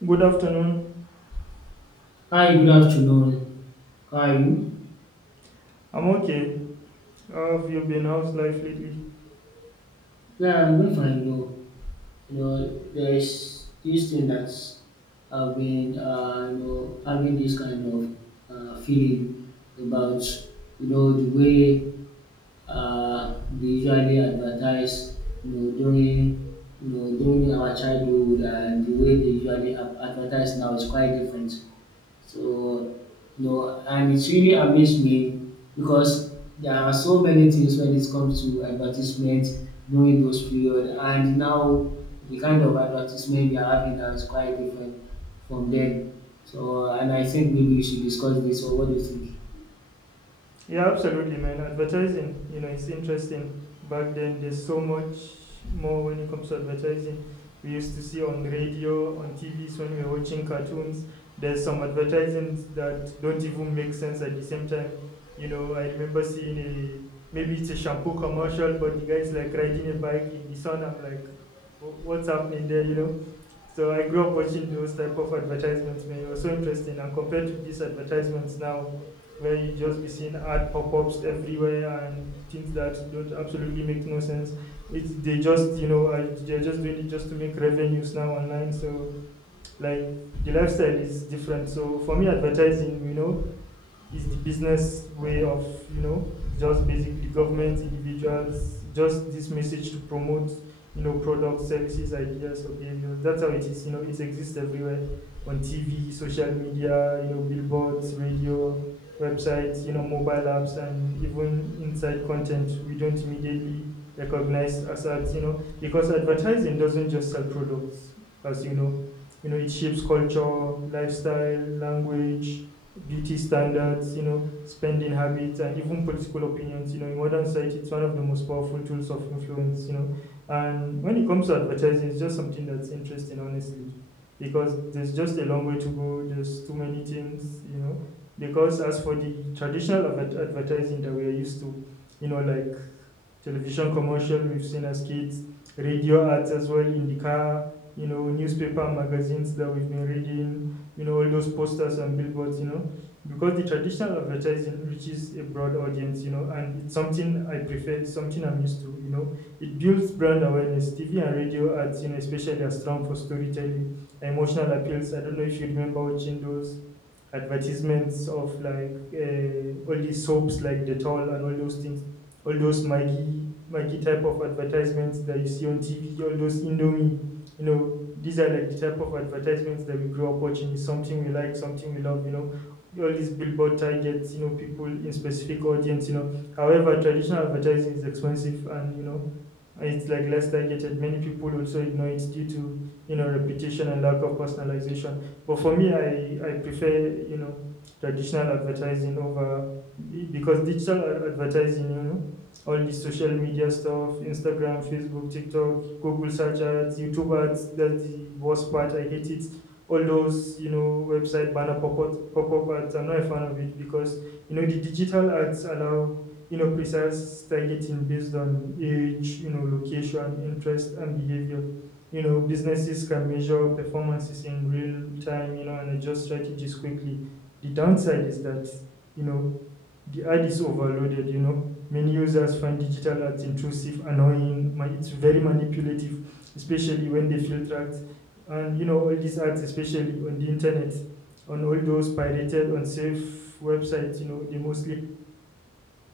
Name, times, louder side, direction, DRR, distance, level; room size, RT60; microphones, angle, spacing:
voice 1, 0.0-0.8 5.9-6.6 7.3-8.9 50.7-53.5 53.8-57.2 57.6-61.0 61.4-64.9 65.4-67.0 67.3-71.2 71.8-73.1 73.8-78.9 79.4-89.1 89.8-90.0 90.3-93.3 94.1-98.5 98.8-100.4 100.9-105.0 105.5-108.8 109.2-113.8 114.2-115.5 115.8-117.8 118.4-118.9 119.4-122.6 123.0-124.4 124.8-130.1 130.5-133.9 134.4-137.4 137.6-137.9 138.4-141.7 142.2-142.6 143.5-145.3 145.8-147.6 148.0-150.6 151.0-152.8 153.2-159.3 159.6-163.8 164.2-166.7 167.3-172.0 172.4-177.1 177.6-177.9 178.2-182.6 182.9-186.2 186.6-189.2 189.8-192.7 193.1-195.1 195.5-197.5 198.0-199.6 200.0-202.2 202.7-205.7 206.0-209.4 209.9-212.1 212.3-213.7 213.9-214.1 214.5-216.1 216.5-221.6 222.1-227.2 227.6-228.6 229.2-229.4 230.1-231.6 231.9-237.9 238.5-240.9 241.5-244.9, equal, 10° right, 1 dB, 0.6 m, -26 dB
voice 2, 2.3-3.4 4.1-4.7 10.4-11.4 12.3-14.7 15.3-18.1 18.5-19.3 19.8-20.4 20.8-21.9 22.7-25.1 25.4-26.3 26.8-31.6 32.3-32.9 33.4-35.3 35.8-36.2 36.6-39.5 39.9-41.8 42.3-44.9 45.5-46.0 46.5-49.3 59.7-59.8 79.3-79.4 94.1-94.3 111.2-111.3 114.2-114.3, equal, 20° left, -1 dB, 0.7 m, -22 dB
3.1 x 2.9 x 3.7 m, 0.67 s
head